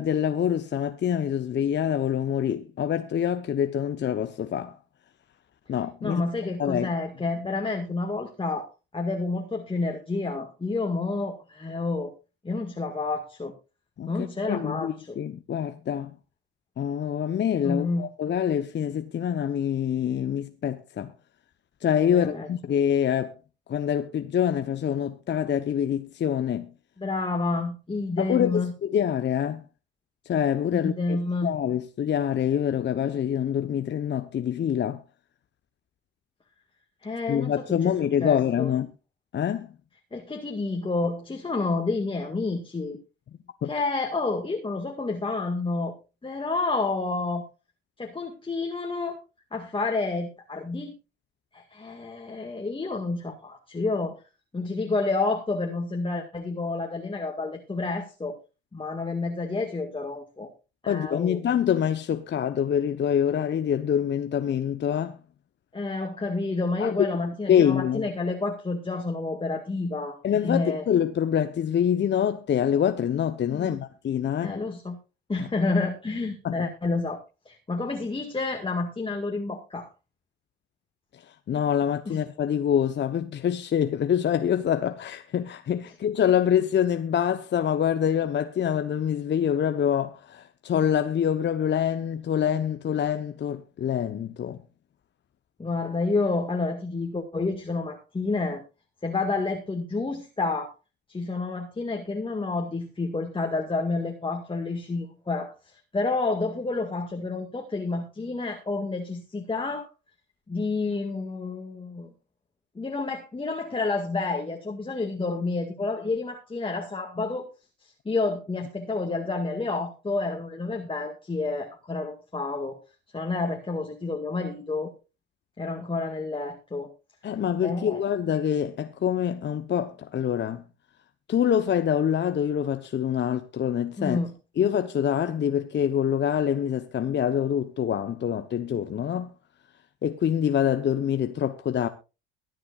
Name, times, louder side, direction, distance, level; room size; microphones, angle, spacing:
voice 1, 0.0-4.8 5.7-6.2 6.6-6.9 14.0-16.1 16.8-21.1 21.8-23.3 23.7-26.7 28.2-29.6 30.3-31.2 31.4-35.0 37.3-38.9 39.3-39.7 43.6-43.7 60.9-65.2 66.8-66.9 67.5-68.1 70.2-74.6 75.4-75.5 76.4-76.6 81.5-94.6 127.2-130.6 131.3-134.2 134.6-139.3 140.0-141.9, left 9 dB, 35° left, 1.0 m, -25 dB
voice 2, 6.0-8.7 8.9-12.1 12.4-13.5 14.1-15.2 17.6-18.1 22.1-22.5 27.0-28.7 30.7-31.5 37.0-38.7 40.1-43.0 43.6-46.0 46.2-47.5 48.0-49.2 49.5-50.9 51.5-54.2 54.5-58.4 58.7-60.5 60.8-61.4 65.7-70.9 73.5-73.8 74.4-75.0 75.3-79.9 82.1-82.2 95.6-98.6 99.0-100.7 101.1-109.9 110.5-112.1 112.8-117.5 117.8-122.8 123.1-124.9 125.6-126.9 127.6-128.0 134.0-134.3, left 3 dB, 15° left, 2.0 m, -29 dB
22.5 x 7.6 x 2.5 m
hypercardioid pair, 60°, 30 cm